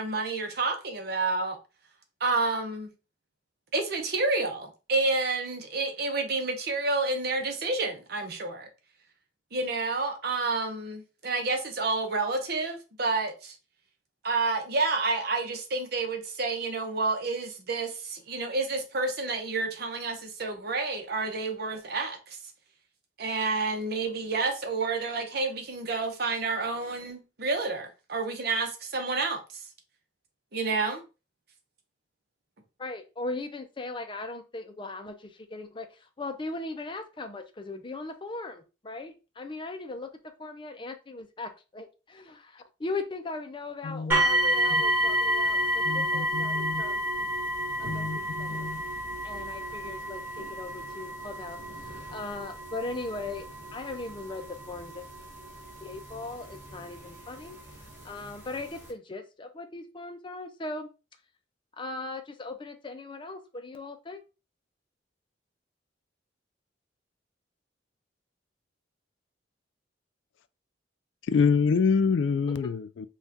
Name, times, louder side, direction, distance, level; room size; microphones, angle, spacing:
voice 1, 0.0-1.6 2.2-2.9 3.7-8.7 9.5-13.5 14.2-22.4 23.2-29.4 30.5-31.0, right 3 dB, 55° right, 0.9 m, -29 dB
voice 2, 32.8-40.1 40.4-47.1 47.8-48.7 49.2-55.1 55.8-57.6 58.0-60.9 61.8-64.2 72.6-72.7, left 2 dB, 25° left, 0.5 m, -39 dB
voice 3, 43.8-44.2 45.8-46.8 47.8-48.8 71.3-73.1, left 5 dB, 85° left, 0.3 m, -26 dB
sound 1, 44.1-57.0 57.8-57.9 58.5-58.6, equal, 10° right, 1.2 m, -30 dB
5.4 x 2.4 x 2.8 m
head